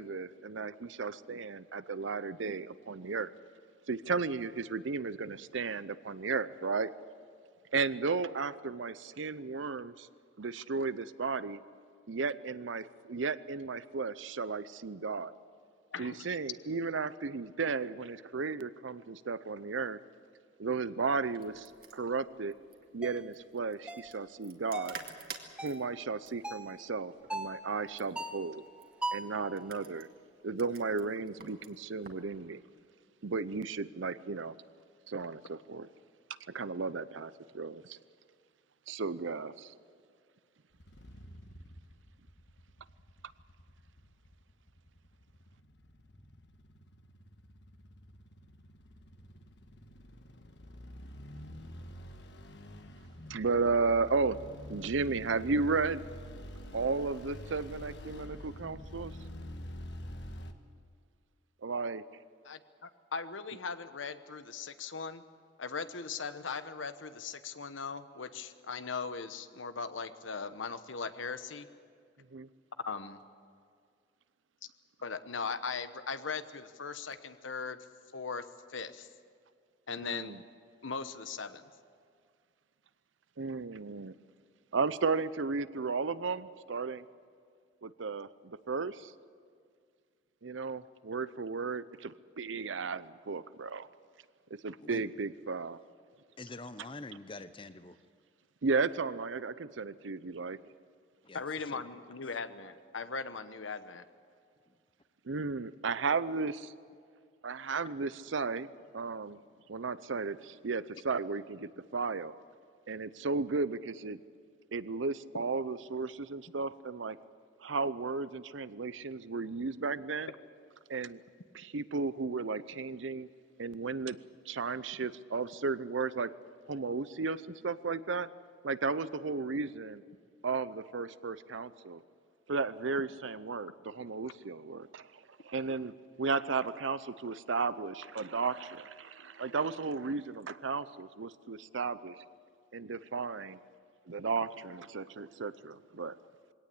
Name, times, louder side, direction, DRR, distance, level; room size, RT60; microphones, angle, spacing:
voice 1, 0.0-3.3 3.9-6.9 7.7-10.1 10.4-11.6 12.1-15.3 16.0-20.0 20.6-22.5 22.9-25.0 25.6-28.6 29.1-30.1 30.4-32.6 33.2-34.5 35.1-35.9 36.5-38.0 38.9-39.7 53.3-54.4 54.7-56.0 56.7-59.1 61.6-62.0 72.3-72.5 80.0-80.4 83.4-84.1 84.7-87.0 87.8-89.1 90.4-93.9 94.6-95.8 98.6-100.6 105.3-106.7 107.4-109.4 109.7-112.4 112.9-114.2 114.7-117.2 117.6-120.3 120.9-121.2 121.5-123.3 123.6-124.2 124.5-126.3 126.7-128.3 128.6-130.0 130.4-132.0 132.5-135.1 135.4-135.9 136.2-142.2 142.7-143.6 144.1-146.2, right 4 dB, 80° right, 15 dB, 0.7 m, -34 dB
voice 2, 15.9-16.4 62.4-65.2 65.6-71.7 72.8-73.2 75.0-77.8 78.1-79.1 79.9-80.3 80.8-81.7 101.3-104.0, left 5 dB, 90° left, 11 dB, 1.1 m, -39 dB
sound 1, 21.1-32.3, right 6 dB, 50° right, 1.9 m, -52 dB
sound 2, 23.0-23.2 23.9-24.1 24.7-25.0 25.6-25.8 26.4-26.7 27.3-27.6 28.2-28.5 29.0-29.4, right 1 dB, 5° right, 0.9 m, -38 dB
sound 3, 40.7-60.5, equal, 65° left, 1.5 m, -48 dB
voice 3, 96.4-98.0 101.2-101.8 104.7-104.8 107.8-108.0, left 2 dB, 25° left, 12 dB, 0.7 m, -45 dB
22.0 x 17.5 x 8.5 m, 2.2 s
head